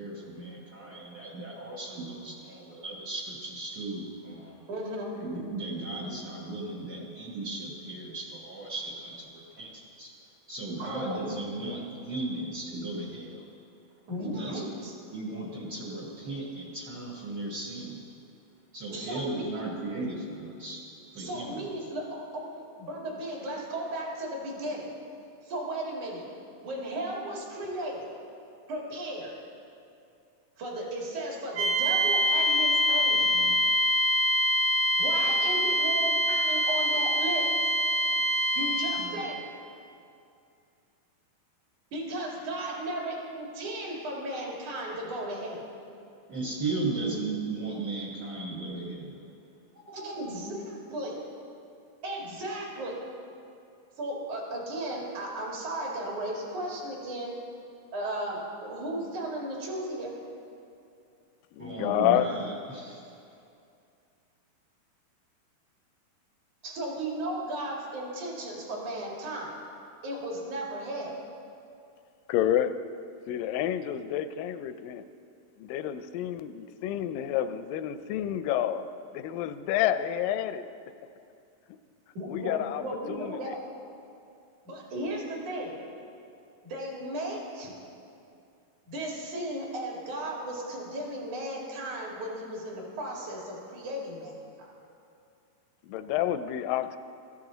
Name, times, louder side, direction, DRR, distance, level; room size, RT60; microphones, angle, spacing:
voice 1, 0.0-4.7 5.1-10.1 10.5-13.5 14.2-14.7 15.1-18.0 18.7-20.8 21.1-21.9 33.2-33.6 39.0-39.2 46.3-49.3 49.9-50.0 61.6-63.1, right 2 dB, 80° right, -5 dB, 0.8 m, -36 dB
voice 2, 4.7-5.2 10.8-11.2 14.1-14.9 18.9-19.6 21.2-24.9 25.4-26.2 26.6-28.1 28.7-29.4 30.6-33.3 35.0-37.7 38.5-39.5 41.9-45.7 49.9-51.2 52.0-53.0 54.0-57.3 57.9-60.1 66.6-69.5 70.0-71.2 82.2-83.6 84.7-85.7 86.6-87.7 88.9-94.4, right 1 dB, 65° right, -2 dB, 3.5 m, -35 dB
sound 1, 31.6-39.3, right 1 dB, 50° right, 1.8 m, -25 dB
voice 3, 61.5-62.3 72.3-72.7 73.3-75.0 75.6-78.8 79.1-80.7 82.3-82.8 83.1-83.5 95.8-97.0, left 11 dB, 85° left, 11 dB, 2.2 m, -29 dB
15.5 x 13.5 x 3.9 m, 2.5 s
omnidirectional pair, 3.9 m